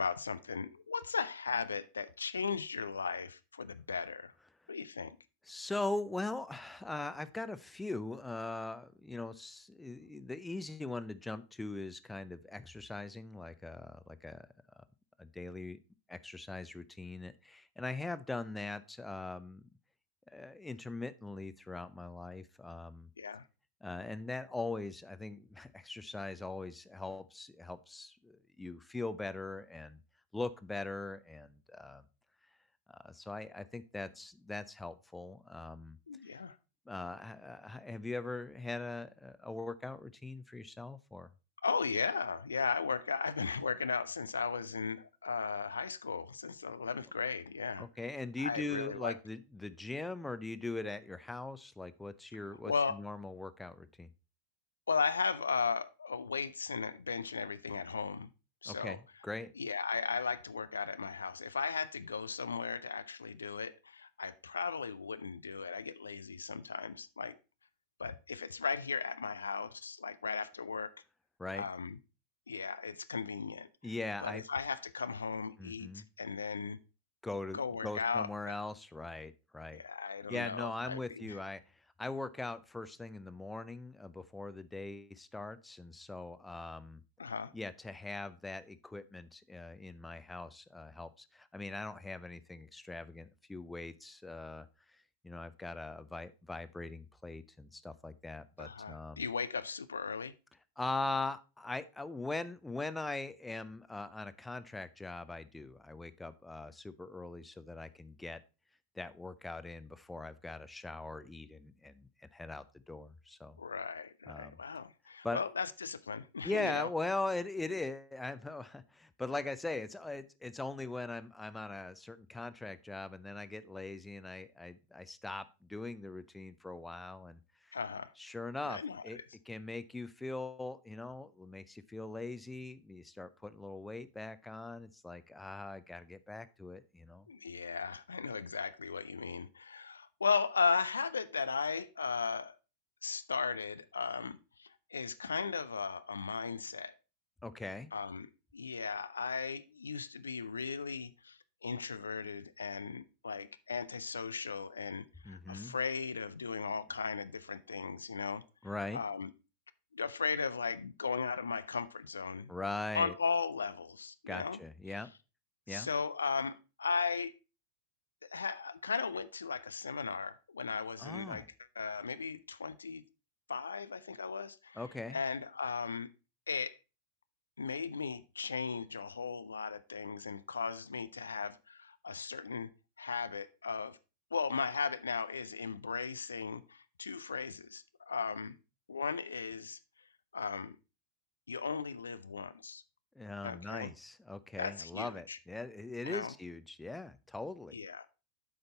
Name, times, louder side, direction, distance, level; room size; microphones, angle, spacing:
voice 1, 0.0-4.3 4.7-5.2 23.2-23.4 36.1-36.6 41.6-47.9 48.4-49.2 52.5-53.0 54.9-58.3 58.6-59.0 59.6-67.4 68.0-70.9 71.5-72.0 72.5-73.9 74.2-76.8 77.5-78.6 79.7-81.4 87.2-87.5 98.6-100.3 113.6-116.9 127.7-128.1 128.6-129.2 137.3-142.6 143.0-146.9 147.9-158.4 158.9-159.3 159.9-162.5 162.9-164.6 165.7-167.3 168.2-171.4 171.8-173.0 173.5-176.1 176.5-176.8 177.6-182.7 183.0-184.0 184.3-188.6 188.9-189.8 190.3-190.8 191.5-192.8 193.4-193.9 194.6-195.4 196.0-196.3 197.7-198.1, left 5 dB, 75° left, 0.3 m, -36 dB
voice 2, 5.5-14.5 15.2-15.8 16.1-19.6 20.3-23.1 23.8-30.0 30.3-32.1 32.9-36.0 36.9-41.3 47.8-54.1 58.7-59.0 59.2-59.5 71.4-71.6 73.8-74.4 75.6-76.1 77.2-79.8 80.3-81.6 82.0-87.0 87.5-94.7 95.2-99.2 100.8-108.4 109.0-113.6 114.3-114.6 115.2-115.4 116.4-127.4 128.2-129.2 129.5-137.3 147.4-147.9 155.2-155.8 158.6-159.0 162.5-163.1 164.3-165.1 165.7-165.9 171.0-171.5 174.8-175.2 193.2-197.7, left 2 dB, 10° left, 0.6 m, -41 dB
8.0 x 5.1 x 4.2 m
figure-of-eight pair, 90°, 0 cm